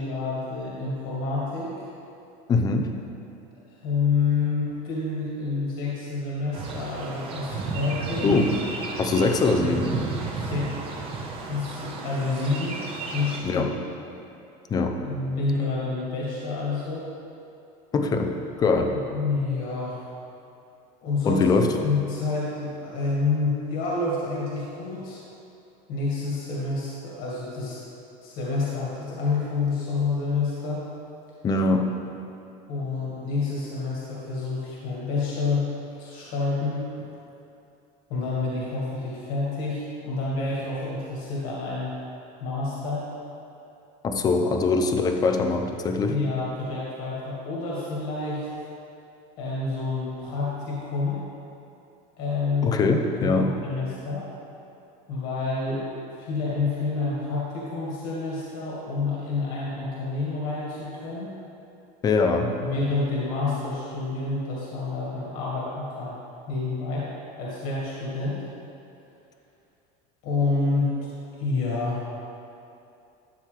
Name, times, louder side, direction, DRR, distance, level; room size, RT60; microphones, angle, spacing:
voice 1, 0.0-1.9 3.7-8.3 10.3-10.8 11.5-12.8 13.1-13.6 15.0-17.1 18.7-18.8 19.1-20.0 21.0-21.4 21.8-25.2 25.9-27.8 28.2-30.8 32.7-35.7 36.0-36.8 38.1-41.9 42.4-43.1 46.1-48.5 49.4-51.2 52.2-52.7 53.2-54.3 55.1-55.9 56.2-61.3 62.6-66.2 66.5-67.1 67.4-68.4 70.2-70.9 71.4-72.0, left 3 dB, 60° left, -6 dB, 2.0 m, -28 dB
voice 2, 2.5-2.9 8.2-8.5 9.0-10.0 13.4-13.7 14.7-15.0 17.9-18.3 18.6-18.9 21.3-21.7 31.4-31.9 44.0-46.1 52.6-53.5 62.0-62.5, left 3 dB, 20° left, 5 dB, 0.6 m, -22 dB
sound 1, 6.5-13.4, right 3 dB, 30° right, 1.0 m, -32 dB
12.0 x 7.1 x 3.3 m, 2.7 s
cardioid pair, 160°, 18 cm